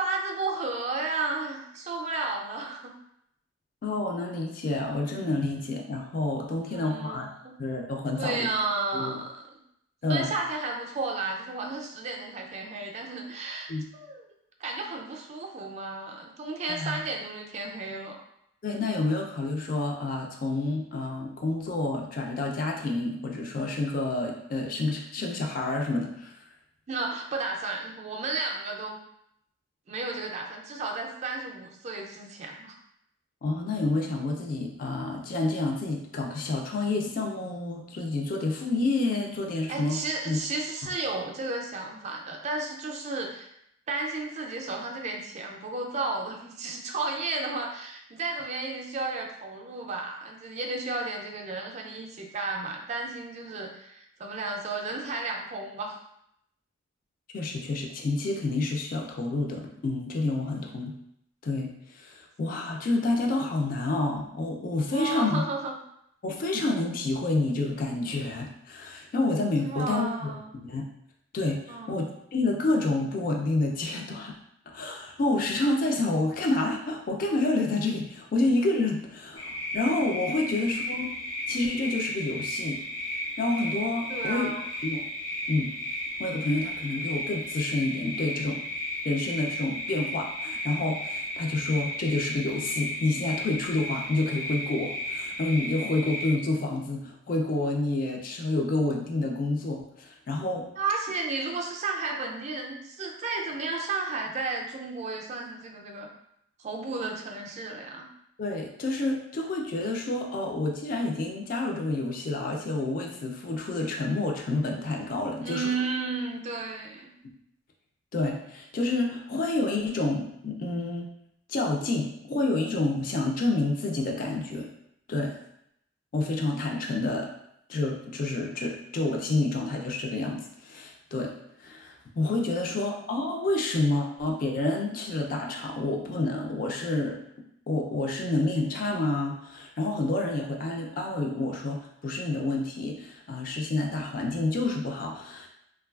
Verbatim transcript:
八字不合呀，受不了了。哦，我能理解，我真能理解。然后冬天的话，嗯，就是都很早对就嗯呀，虽然嗯夏天还不错啦，就是晚上十点钟才天黑，但是就是嗯，感觉很不舒服嘛。冬天三点钟就天黑了。对，那有没有考虑说啊、从呃工作转移到家庭，或者说生个呃生个生个小孩儿什么的？那不打算，我们两个都没有这个打算，至少在三十五岁之前吧。哦，那有没有想过自己啊、既然这样，自己搞个小创业项目，自己做点副业，做点什哎，么？其实嗯，其实是有这个想法的，但是就是担心自己手上这点钱不够造的。其实创业的话，你再怎么样也得需要点投入吧，这也得需要点这个人和你一起干嘛。担心就是怎么两说，人财两空吧。确实确实，前期肯定是需要投入的，嗯，这点我很同意。对，哇，就是大家都好难哦，我我非常哦，我非常能体会你这个感觉，因为我在美是国待了九吗？年，对，我经嗯，历了各种不稳定的阶段，然后我时常在想，我干嘛？我干嘛要留在这里？我就一个人，然后我会觉得说，其实这就是个游戏，然后很多我有对啊，朋友，嗯，我有个朋友，他可能比我更资深一点，对这种人生的这种变化，然后他就说这就是个游戏，你现在退出的话，你就可以回国，然后你就回国不用租房子，回国你也至少有个稳定的工作，然后而且你如果是上海本地人，是再怎么样，上海在中国也算是这个这个头部的城市了呀。对，就是就会觉得说，哦，我既然已经加入这个游戏了，而且我为此付出的沉没成本太高了，就是嗯，对，对，就是会有一种嗯较劲，会有一种想证明自己的感觉。对，我非常坦诚的，这就是这就我的心理状态就是这个样子。对，我会觉得说，哦，为什么别人去了大厂，我不能？我是我我是能力很差吗？然后很多人也会安利安慰我说，不是你的问题啊，是现在大环境就是不好。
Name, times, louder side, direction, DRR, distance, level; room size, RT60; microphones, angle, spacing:
voice 1, 0.0-2.9 6.7-7.6 8.2-9.4 10.1-14.3 14.6-18.2 26.9-29.0 29.9-32.8 39.7-43.5 43.9-56.0 60.5-60.7 64.9-65.8 69.6-70.6 71.7-72.0 84.1-84.7 100.8-106.1 106.6-108.1 115.4-117.1 132.8-133.0, right 3 dB, 35° right, 1 dB, 0.3 m, -33 dB
voice 2, 3.8-7.3 7.6-8.5 8.9-9.2 10.0-10.3 13.7-13.9 16.7-17.0 18.6-26.4 33.4-40.0 40.3-40.4 40.8-40.9 57.3-60.9 61.4-65.4 66.2-70.8 71.3-72.1 72.3-74.3 74.7-81.1 81.5-82.8 83.4-84.5 84.8-85.0 85.5-85.7 86.2-88.6 89.0-100.7 108.4-115.7 118.1-121.1 121.5-124.7 125.1-125.4 126.1-127.3 127.7-137.2 137.7-145.5, left 2 dB, 45° left, 1 dB, 0.4 m, -29 dB
sound 1, 79.4-96.3, left 1 dB, 60° left, 0.9 m, -34 dB
3.0 x 2.3 x 2.3 m, 0.75 s
head